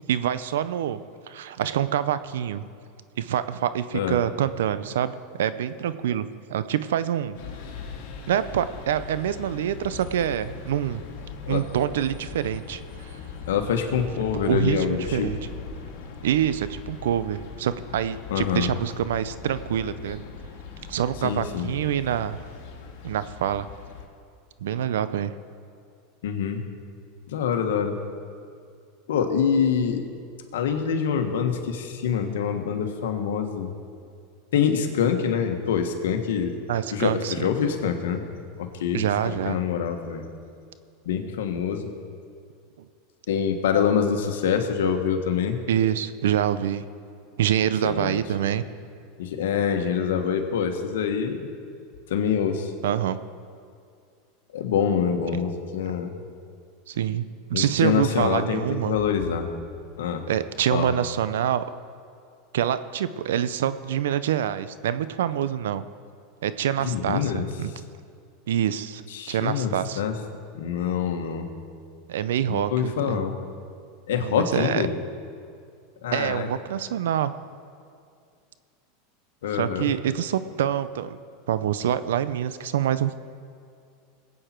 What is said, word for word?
e vai só no... Acho que é um cavaquinho. E, fa, fa, e fica é. cantando, sabe? É bem tranquilo. Ela tipo faz um... Né? É, é a mesma letra, só que é num, num tom de ali diferente. Ela faz tipo um cover. O ritmo diferente. Isso, é tipo um cover. Só que aí tipo uhum. deixa a música mais tranquila, né? Só no sim, cavaquinho sim. e na, na fala. Bem legal também. Uhum. Da hora, da hora. Pô, e além de Legião Urbana, esqueci, mano, tem uma banda famosa. Tem Skank, né? Pô, Skank. Ah, Skank. Já, você já ouviu Skank, né? Ok. Já, já. Na moral também. Bem famoso. Tem Paralamas do Sucesso, já ouviu também? Isso, já ouvi. Engenheiros da Havaí também. É, Engenheiros da Havaí, pô, esses aí também ouço. Aham. Uhum. É bom, é bom. Tinha... Sim. Não sei se você ouviu falar, tem que valorizar. Ah. É, tinha uma nacional que ela, tipo, eles são de Minas Gerais. Não é muito famoso, não. É Tia Anastácia. Isso, Tia Anastácia. Não, não. É meio rock. Ouvi falar. É rock? É, ah. é um rock nacional. Uhum. Só que eles não são tão, tão famosos lá, lá em Minas, que são mais um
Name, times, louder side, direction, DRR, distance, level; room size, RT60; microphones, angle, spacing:
voice 1, 0.1-1.0 1.3-2.6 3.2-7.4 8.3-11.0 11.5-13.2 14.5-15.4 16.2-20.2 20.9-22.4 23.0-23.7 24.6-25.3 36.7-37.5 38.9-39.6 45.7-46.8 47.4-48.6 52.8-53.2 55.3-55.4 56.9-59.0 60.3-61.6 62.5-65.8 66.4-67.7 68.5-69.0 69.3-70.0 72.1-73.2 74.2-74.9 76.1-77.3 79.5-81.2 81.5-83.1, right 10 dB, 85° right, 14 dB, 0.5 m, -26 dB
sound 1, 7.3-24.1, left 5 dB, 65° left, 2.2 m, -40 dB
voice 2, 13.5-15.3 18.3-18.7 21.2-21.7 26.2-26.6 27.3-28.0 29.1-30.1 30.5-33.7 34.5-36.5 36.9-38.2 38.6-40.3 41.0-41.9 43.3-45.6 47.8-48.2 49.2-51.5 52.1-52.7 54.5-56.1 57.5-59.5 60.0-60.3 60.7-60.9 66.8-67.5 69.1-70.1 70.5-71.5 72.5-73.4 74.1-74.9 76.0-76.5 79.4-79.9, left 7 dB, 85° left, 5 dB, 1.4 m, -25 dB
20.5 x 8.7 x 4.5 m, 2.3 s
supercardioid pair, 125°, 0 cm